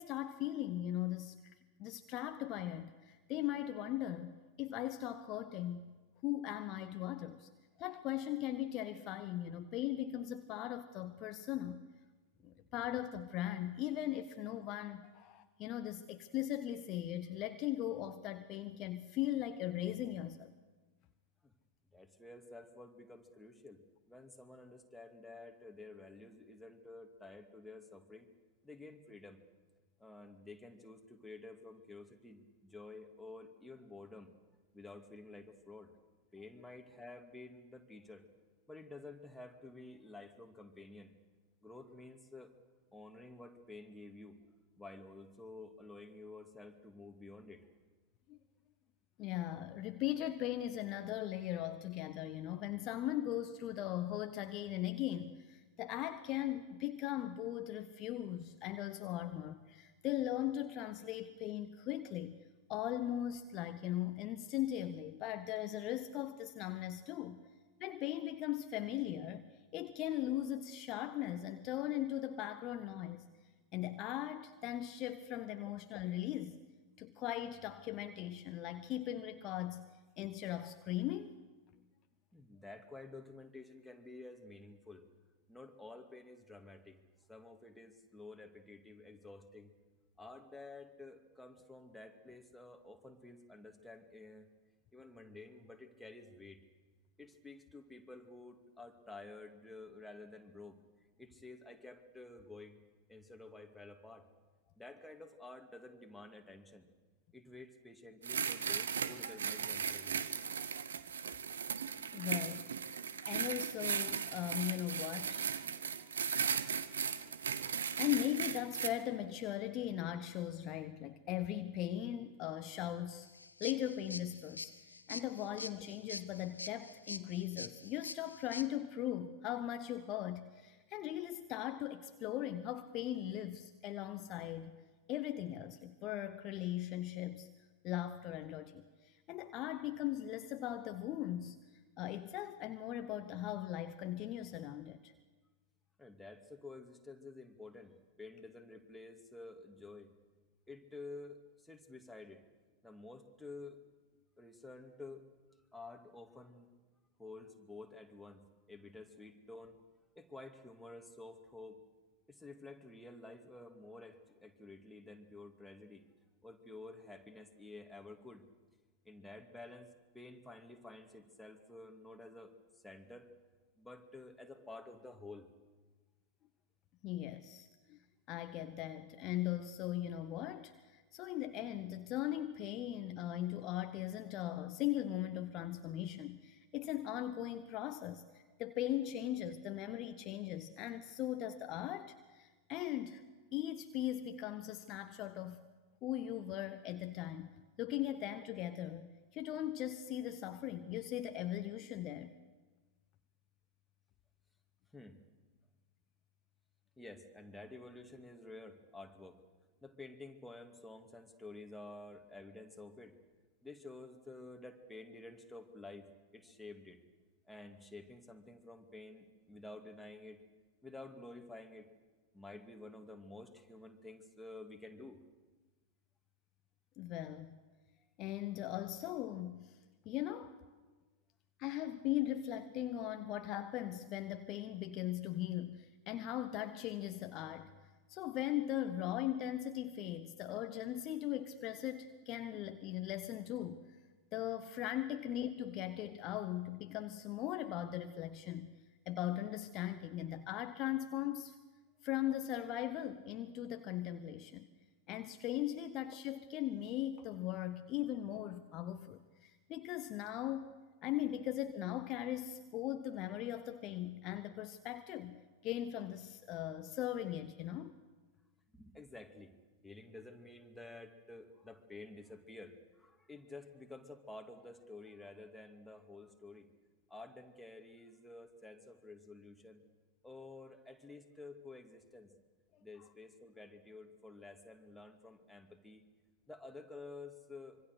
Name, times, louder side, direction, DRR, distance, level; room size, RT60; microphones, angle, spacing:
voice 1, 0.0-1.5 1.8-7.5 7.8-11.8 12.4-20.5 48.3-48.4 49.2-62.4 62.7-67.4 67.8-69.5 69.7-73.3 73.7-76.6 77.0-79.9 80.2-81.3 112.1-112.6 113.3-116.1 117.2-117.6 117.9-123.3 123.6-134.7 135.1-137.5 137.8-141.6 142.0-145.1 177.0-178.0 178.3-193.2 193.5-195.6 196.0-202.4 227.0-227.6 228.2-229.8 230.0-230.6 231.6-237.7 238.1-243.8 244.3-248.7 249.1-251.6 252.0-254.7 255.1-260.7 261.0-268.0 283.0-283.1, left 13 dB, 35° left, 9 dB, 1.0 m, -39 dB
voice 2, 21.9-23.8 24.1-28.3 28.6-29.4 30.0-34.3 34.7-35.9 36.3-38.2 38.7-41.1 41.6-42.5 42.9-44.4 44.8-47.7 82.3-85.0 85.5-87.0 87.3-89.7 90.2-94.5 94.9-96.6 97.2-100.8 101.2-102.8 103.1-104.3 104.8-106.9 107.3-110.3 146.0-150.1 150.7-152.4 152.8-153.8 154.4-155.2 155.7-156.7 157.2-159.8 160.2-161.8 162.3-166.0 166.4-168.4 169.0-169.9 170.1-172.5 172.8-173.3 173.8-175.5 204.9-205.2 207.0-209.4 209.8-213.2 213.6-216.1 216.3-217.0 217.5-220.4 220.8-221.9 222.3-225.2 268.7-269.5 269.8-276.7 277.1-279.8 280.2-282.3 282.8-286.0 286.5-287.8, left 2 dB, 5° left, 3 dB, 2.4 m, -52 dB
sound 1, 108.2-118.9, right 7 dB, 65° right, 1.1 m, -37 dB
sound 2, 123.2-128.7, left 3 dB, 80° left, 0.8 m, -46 dB
25.5 x 24.5 x 6.7 m, 1.3 s
figure-of-eight pair, 90°, 0 cm